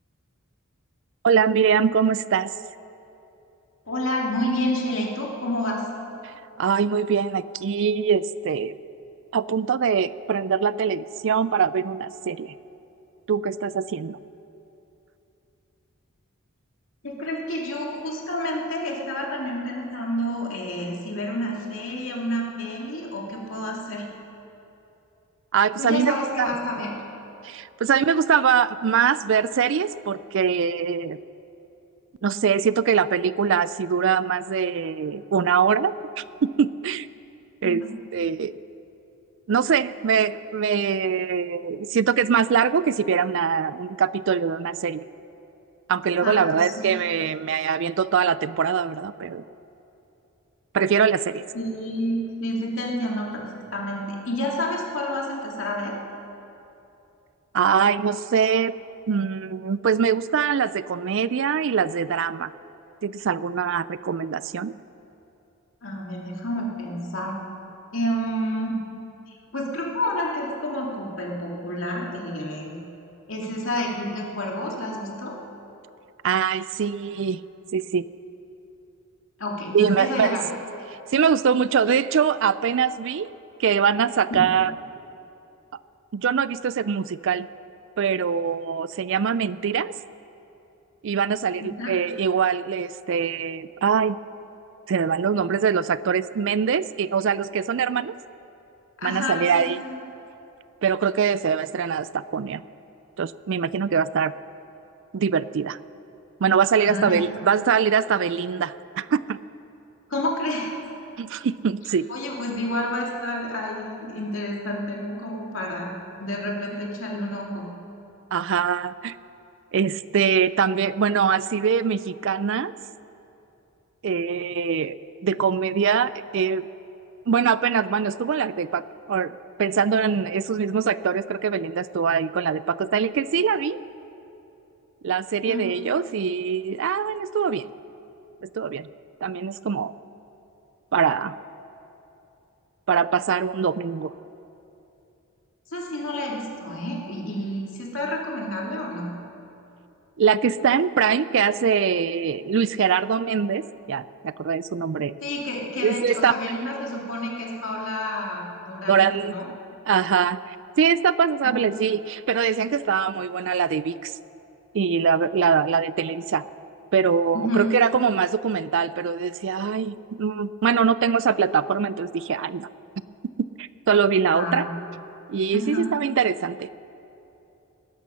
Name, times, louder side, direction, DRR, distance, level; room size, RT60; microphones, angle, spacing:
voice 1, 1.2-2.5 6.6-8.7 9.3-12.5 13.3-14.2 25.5-26.5 27.4-31.2 32.2-37.1 37.6-37.8 38.1-38.5 39.5-45.0 45.9-49.4 50.7-51.4 57.5-58.7 59.1-62.5 63.0-64.7 76.2-77.4 77.7-78.0 79.7-80.4 81.1-83.3 83.6-84.7 86.1-87.5 88.0-89.9 91.0-94.2 94.9-98.1 99.0-99.8 100.8-102.6 103.2-104.3 105.1-105.8 106.4-109.4 111.2-112.1 118.3-119.2 119.7-122.7 124.0-125.0 125.2-126.7 127.3-128.8 129.1-133.8 135.0-137.7 138.4-138.9 139.2-139.9 140.9-141.4 142.9-144.1 150.2-155.1 155.8-156.3 158.9-159.3 159.9-164.1 164.7-166.5 166.9-172.7 173.6-174.7 175.3-176.7, right 7 dB, 60° right, 17 dB, 0.4 m, -23 dB
voice 2, 3.9-5.8 17.0-24.0 25.8-26.9 37.6-37.9 46.2-46.9 51.5-55.9 65.8-67.4 67.9-68.8 69.3-72.8 73.3-75.4 79.4-80.4 91.6-91.9 99.0-100.0 106.8-107.2 110.1-110.7 112.1-115.9 116.2-117.7 135.5-135.7 145.7-149.1 155.2-159.5 161.4-161.6 167.3-167.7 174.3-174.7 175.5-175.9, left 1 dB, 65° left, -1 dB, 2.5 m, -29 dB
20.0 x 12.5 x 5.7 m, 2.9 s
head